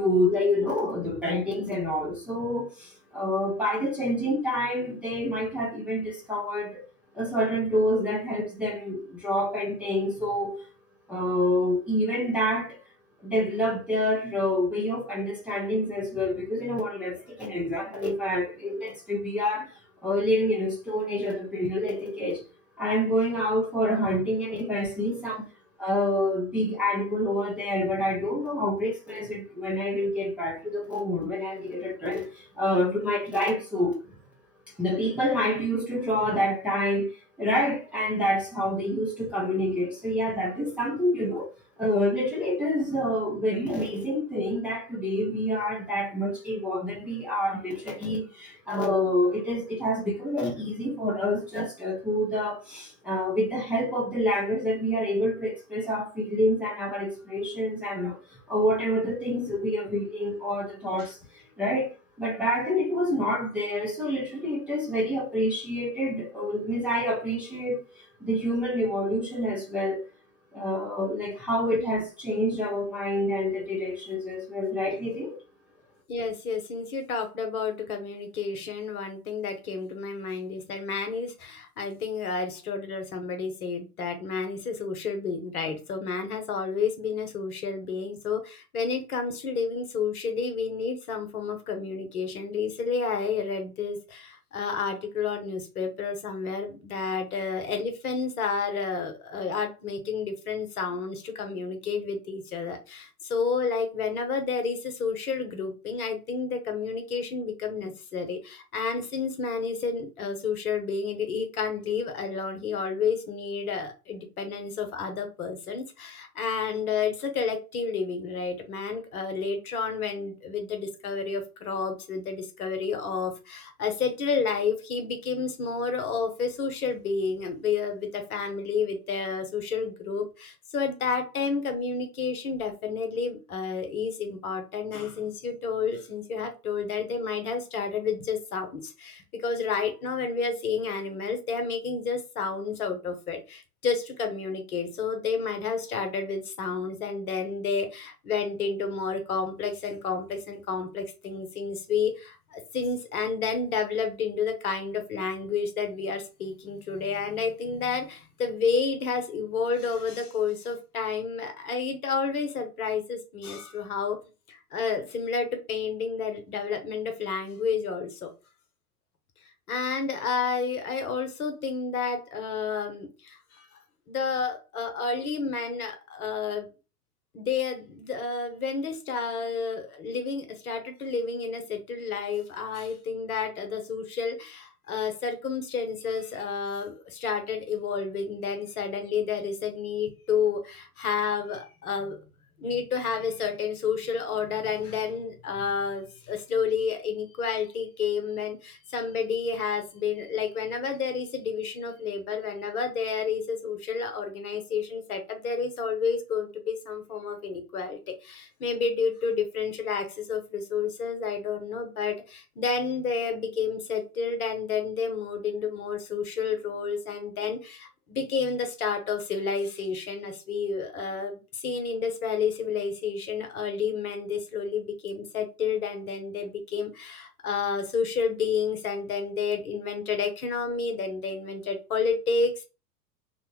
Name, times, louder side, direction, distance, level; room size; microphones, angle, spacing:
voice 1, 0.0-6.8 7.1-10.7 11.1-12.8 13.2-22.4 22.8-25.5 25.8-34.0 34.8-37.1 37.4-41.5 41.8-58.2 58.5-61.2 61.6-61.9 62.2-70.0 70.5-75.4, left 1 dB, 5° right, 0.6 m, -27 dB
voice 2, 71.7-72.0 74.9-75.0 76.1-164.2 164.5-168.3 169.7-173.7 174.1-176.7 177.3-192.2 192.6-232.6, left 5 dB, 60° left, 1.0 m, -30 dB
2.9 x 2.1 x 3.0 m
figure-of-eight pair, 100°, 48 cm